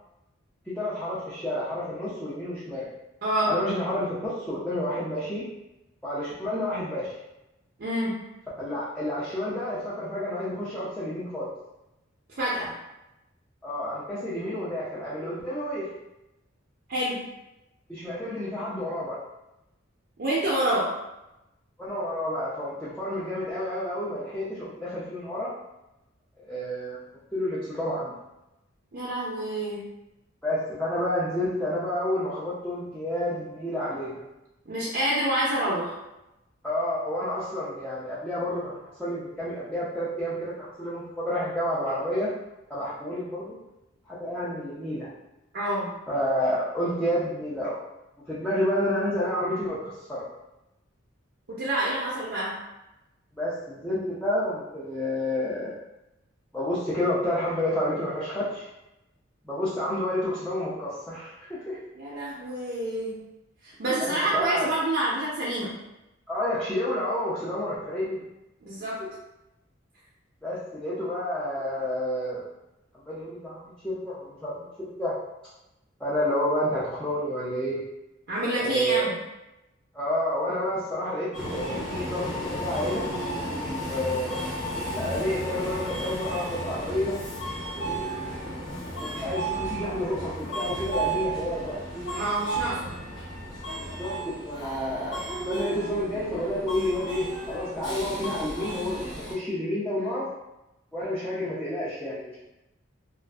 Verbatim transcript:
في ثلاث حارات في الشارع، حاره في النص ويمين وشمال. اه انا ماشي في الحاره اللي في النص، وقدامي واحد ماشي وعلى شمالنا واحد ماشي. امم اللي اللي على الشمال ده افتكر فجاه انه عايز يخش اقصى اليمين خالص. فجأة اه قام كاسر اليمين وداخل، قام اللي قدامي وقف. حلو. مش معتمد ان في حد وراه بقى. وانت وراه؟ وانا وراه بقى، فقمت مفرمل جامد قوي قوي قوي، ما لحقتش، قمت داخل فيه من ورا. آه، قلت له الاكسدام عني. يا لهوي. بس فانا بقى نزلت، انا بقى اول ما خبطت قلت يا دي النيله عليك. مش قادر وعايز اروح. اه هو انا اصلا يعني قبلها برضه كان حصل لي كام قبلها بثلاث ايام كده، كان حصل لي موقف وانا رايح الجامعه بالعربيه، فبحكوا لي برضه حاجه يعني نيله. اه فقلت يا دي النيله، وفي دماغي بقى ان انا انزل انا عربيتي متكسره. وطلع ايه اللي حصل بقى؟ بس نزلت بقى قمت آه، ببص كده وبتاع، الحمد لله عربيتي ما فيهاش خدش. ببص عنده بقى لقيته اكسدام متكسر. يا لهوي. بس صراحة كويس برضه ان عربيتك سليمة. اه يا كشيول اهو اكسدام مركبين. بالظبط. بس لقيته بقى آه، عمال يقول لي ده عربية شركة ومش عربية شركة، فانا اللي هو بقى انت هتخنقني ولا ايه؟ عامل لك ايه يعني؟ اه وانا بقى الصراحة لقيت في ضغط كده عليا. آه، لا ليه كده بقى اول ما اخد العربية مش عايز يكون في واحدة رخصة وبتاع كده، يعني هي خلاص بقى. اه مش ناقصة. فانا لقيت الظابط داخل وبدأ يقول لي واد ايه، خلاص تعالى نقف هنا على اليمين، هو خش اليمين ده ونقف، وانا مش هاجي ما تقلقش يعني.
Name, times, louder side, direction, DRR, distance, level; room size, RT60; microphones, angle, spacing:
voice 1, 0.7-2.8 3.5-5.5 6.0-7.1 8.6-11.5 13.6-15.9 17.9-19.2 21.8-25.5 26.5-27.0 27.3-28.1 30.4-34.2 36.6-42.3 42.7-43.6 44.1-45.1 46.1-47.8 48.3-49.8 50.1-50.2 53.4-55.8 56.5-58.7 59.4-61.8 64.0-64.7 66.3-68.2 70.4-72.4 73.0-74.6 75.0-75.1 76.0-77.8 78.5-79.1 79.9-83.1 83.9-84.4 85.0-87.2 87.7-88.4 89.0-91.8 93.8-94.2 94.4-100.3 100.9-102.4, left 1 dB, 5° left, -9 dB, 0.4 m, -30 dB
voice 2, 3.2-3.5 7.8-8.2 12.4-12.7 16.9-17.2 20.2-21.0 28.9-29.8 34.7-36.0 45.5-45.9 51.6-52.6 62.0-63.2 63.6-65.7 68.6-69.0 78.3-79.1 92.1-92.9, right 1 dB, 50° right, -6 dB, 0.5 m, -27 dB
Subway metro underground, 81.3-99.3, right 1 dB, 90° left, 1.1 m, -33 dB
2.5 x 2.4 x 2.3 m, 0.94 s
head